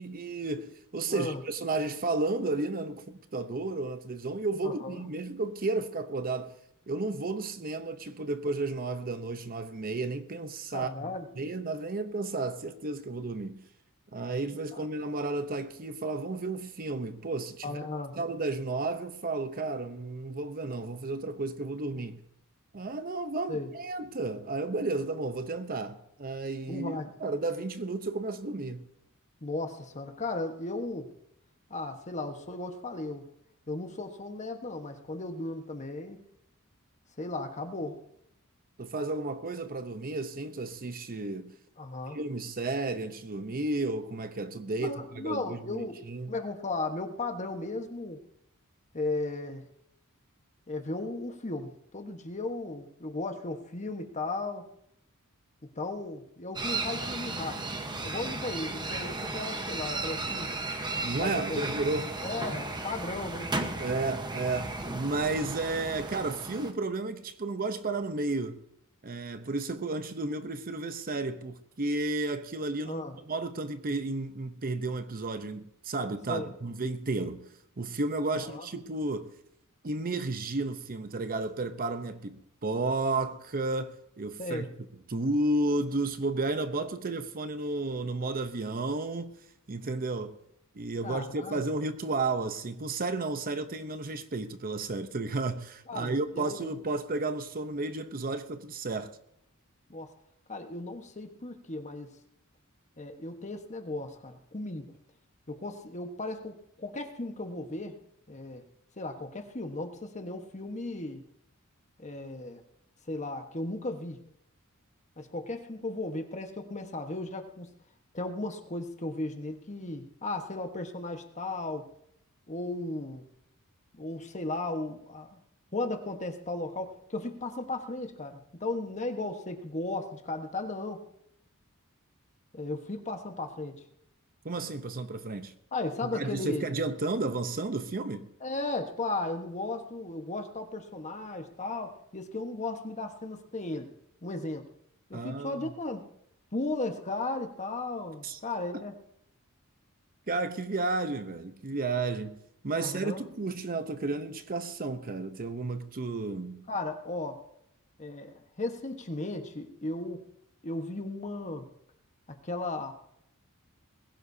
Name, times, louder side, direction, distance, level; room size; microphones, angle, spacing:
voice 1, 0.0-6.5 6.9-13.6 14.1-17.8 18.1-22.2 22.7-26.9 27.2-28.9 38.8-41.5 42.1-46.3 61.0-62.1 63.8-68.6 69.0-77.5 77.8-79.3 79.8-84.7 85.1-89.3 89.7-90.3 90.7-99.2 134.4-135.5 136.0-138.3 145.1-145.7 148.2-148.4 148.7-148.8 150.3-152.4 152.6-156.7, right 2 dB, 40° right, 0.8 m, -32 dB
voice 2, 1.1-1.4 4.6-5.1 10.7-11.4 14.7-14.8 17.6-18.1 22.0-22.1 23.5-23.7 26.7-27.1 29.4-31.1 31.7-33.2 33.7-36.2 37.2-38.0 41.8-42.2 44.8-48.2 48.9-49.6 50.7-54.6 55.8-57.6 58.0-60.5 61.2-61.6 62.2-63.5 72.9-73.2 76.3-76.5 78.3-78.7 84.4-84.7 91.0-91.7 95.9-96.7 99.9-100.1 100.5-102.1 103.0-104.9 105.5-107.9 108.3-108.6 109.0-111.2 112.0-112.6 113.1-114.2 115.2-117.7 118.1-121.9 122.5-123.2 123.9-125.4 125.7-131.0 132.5-133.8 135.7-136.7 138.4-143.9 144.2-144.7 145.1-146.0 146.5-148.9 152.8-153.3 156.7-157.4 158.0-160.2 160.6-161.7 162.4-162.9, left 2 dB, 35° left, 1.3 m, -36 dB
sound 1, 56.6-66.7, right 2 dB, 20° right, 1.1 m, -35 dB
21.0 x 16.0 x 2.8 m
head